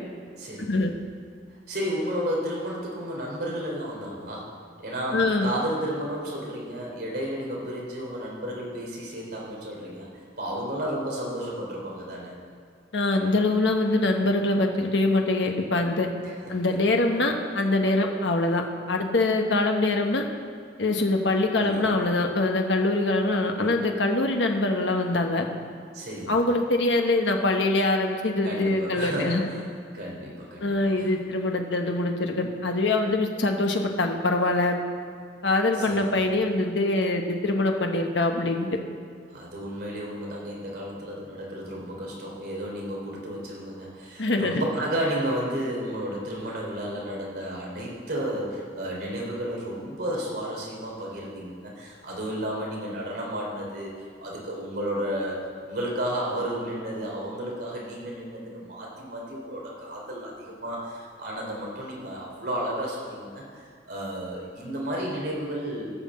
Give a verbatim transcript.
சரி. சரி உங்களோட திருமணத்துக்கு உங்க நண்பர்கள் எல்லாம் வந்தாங்களா? ஏன்னா ம். காதல் திருமணம்னு சொல்றீங்க. இடையில நீங்க பிரிஞ்சு உங்க நண்பர்கள் பேசி சேர்ந்தாங்கன்னு சொல்றீங்க. அப்ப அவங்கலாம் ரொம்ப சந்தோஷப்பட்டுருப்பாங்க தானே? நான் அந்த அளவுலாம் வந்து நண்பர்கள வச்சுக்கிட்டே மாட்டேங்க. இப்ப அந்த அந்த நேரம்னா, அந்த நேரம் அவ்வளோதான். அடுத்த காலம் நேரம்னா, என்ன சொல்றது பள்ளி காலம்னா அவ்வளோதான். அந்த கல்லூரி காலம்னா ஆனா இந்த கல்லூரி நண்பர்கள்லாம் வந்தாங்க. சரி. அவங்களுக்கு தெரியாதுல்ல நான் பள்ளியிலேயே ஆரம்பிச்சு இது வந்து கண்டிப்பா. கல்லூரில கண்டிப்பா, ஆ கண்டிப்பா. இது திருமணத்துல வந்து முடிச்சிருக்குன்னு. அதுவே வந்து சந்தோஷப்பட்டாங்க. பரவால்ல. காதல் பண்ண சிறப்பு. பையனே வந்துட்டு இந்த திருமணம் பண்ணியிருக்கா அப்படின்ட்டு. அது உண்மையிலேயே உண்மதாங்க. இந்த காலத்தில அது நடக்கிறது ரொம்ப கஷ்டம். ஏதோ நீங்க குடுத்து வச்சவங்கங்க. ரொம்ப அழகா நீங்க வந்து உங்களோட திருமண விழால நடந்த அனைத்து அ நினைவுகளும் ரொம்ப சுவாரஸ்யமா பகிர்ந்தீங்கங்க. அதுவும் இல்லாம நீங்க நடனம் ஆடுனது, அதுக்கு உங்களோட உங்களுக்காக அவரு நின்னது, அவங்களுக்காக நீங்க நின்னதுன்னு மாத்தி மாத்தி உங்களோட காதல் அதிகமா ஆனத மட்டும் நீங்க அவ்ளோ அழகா சொன்னீங்கங்க. ஆ இந்த மாரி நினைவுகள்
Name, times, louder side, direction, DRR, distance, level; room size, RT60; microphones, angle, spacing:
voice 1, 0.4-0.8 1.7-4.5 4.8-10.1 10.4-12.3 16.4-16.6 21.6-21.9 25.9-26.4 28.4-29.6 29.9-31.1 35.7-36.2 39.3-53.9 54.2-65.9, equal, 60° right, -3 dB, 3.0 m, -32 dB
voice 2, 5.1-5.5 12.9-16.1 16.5-20.2 20.8-25.5 26.3-29.5 30.6-34.8 35.4-38.7 44.2-44.6, left 2 dB, 85° left, 3 dB, 1.1 m, -24 dB
16.0 x 5.8 x 7.4 m, 2.2 s
head